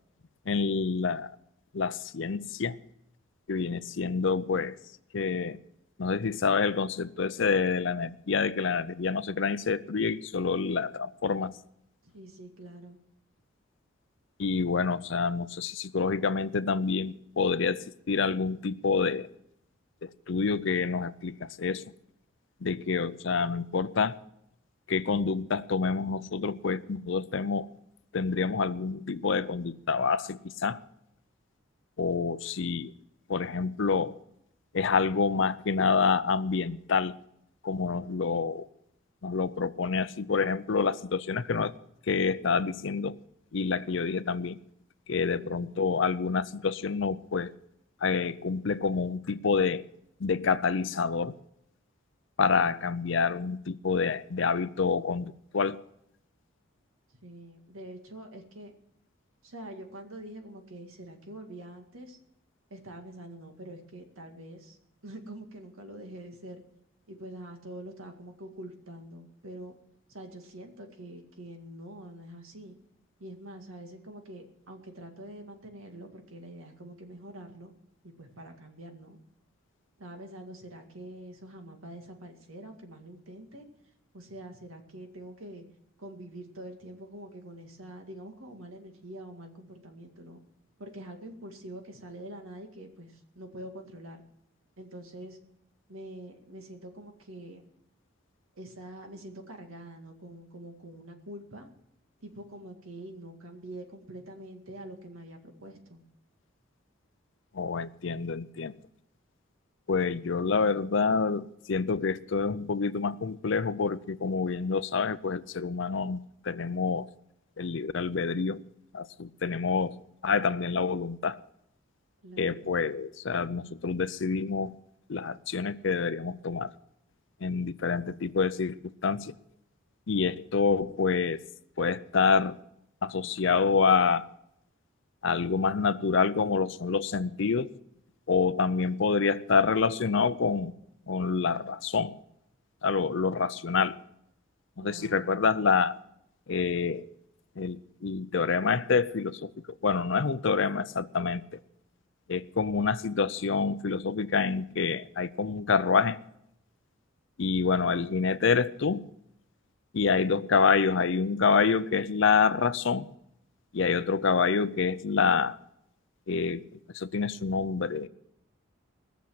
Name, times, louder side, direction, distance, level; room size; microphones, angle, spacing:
voice 1, 0.5-1.4 1.7-2.8 3.5-4.8 5.1-5.6 6.0-11.6 14.4-19.3 20.0-21.8 22.6-24.2 24.9-27.7 28.1-30.8 32.0-32.9 33.3-34.2 34.7-37.2 37.6-38.7 39.2-41.7 42.1-43.2 43.5-44.6 45.1-47.5 48.0-49.9 50.2-51.3 52.4-55.8 107.5-108.7 109.9-117.1 117.6-118.6 118.9-121.4 122.4-124.8 125.1-126.7 127.4-129.3 130.1-131.4 131.8-132.6 133.0-134.3 135.2-137.7 138.3-140.7 141.1-142.2 142.8-144.0 144.8-146.0 146.5-147.1 147.6-149.5 149.8-151.6 152.3-156.2 157.4-159.1 159.9-163.1 163.7-165.6 166.3-166.7 166.9-168.1, left 5 dB, 65° left, 0.5 m, -27 dB
voice 2, 12.1-13.0 45.4-45.8 52.5-52.8 57.2-58.7 59.4-62.2 62.7-64.8 65.0-66.6 67.1-69.7 70.1-72.8 73.2-77.7 78.0-79.2 80.0-83.7 84.1-85.6 86.0-90.4 90.8-94.2 94.8-95.4 95.9-97.6 98.5-101.7 102.2-106.0 122.2-122.7 144.8-145.4 157.6-157.9, right 1 dB, 85° right, 2.0 m, -45 dB
19.0 x 7.1 x 7.6 m
head